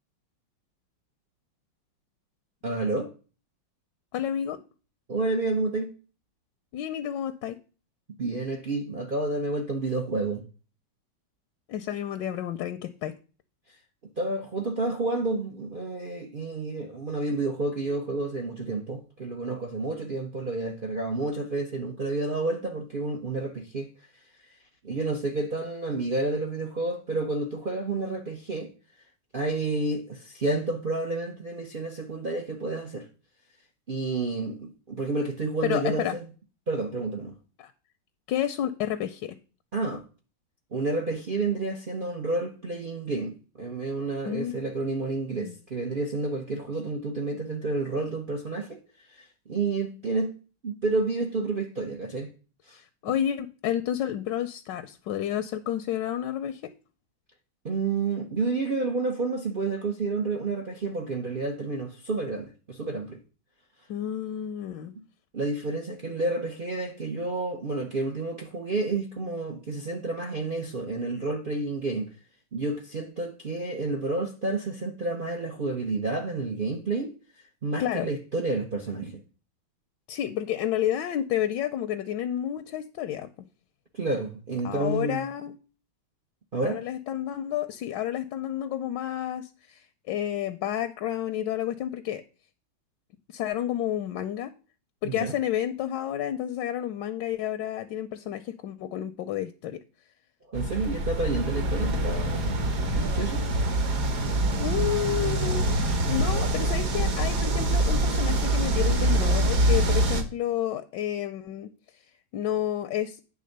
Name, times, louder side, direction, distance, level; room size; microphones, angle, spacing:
voice 1, 2.6-3.1 5.1-5.9 8.2-10.4 14.2-23.9 24.8-28.7 29.3-33.1 33.9-36.1 36.7-37.3 39.7-40.0 40.7-48.8 49.1-50.3 50.6-52.3 52.7-52.8 57.6-63.2 65.3-72.1 72.5-77.1 77.6-79.2 83.9-85.2 86.5-86.8 95.0-95.4 100.5-102.5 102.9-103.4, right 3 dB, 80° right, 0.4 m, -30 dB
voice 2, 4.1-4.6 6.7-7.6 11.7-13.1 35.6-36.2 37.6-37.7 38.3-39.4 44.3-45.0 45.4-45.6 52.7-56.7 63.9-64.9 77.8-78.1 80.1-83.3 84.6-85.6 86.6-92.2 93.3-94.5 95.0-99.8 104.5-105.8 106.1-112.0 112.3-113.2, left 11 dB, 75° left, 1.1 m, -30 dB
sound 1, 100.5-110.2, right 1 dB, 50° right, 1.4 m, -25 dB
9.4 x 3.5 x 6.5 m
omnidirectional pair, 2.2 m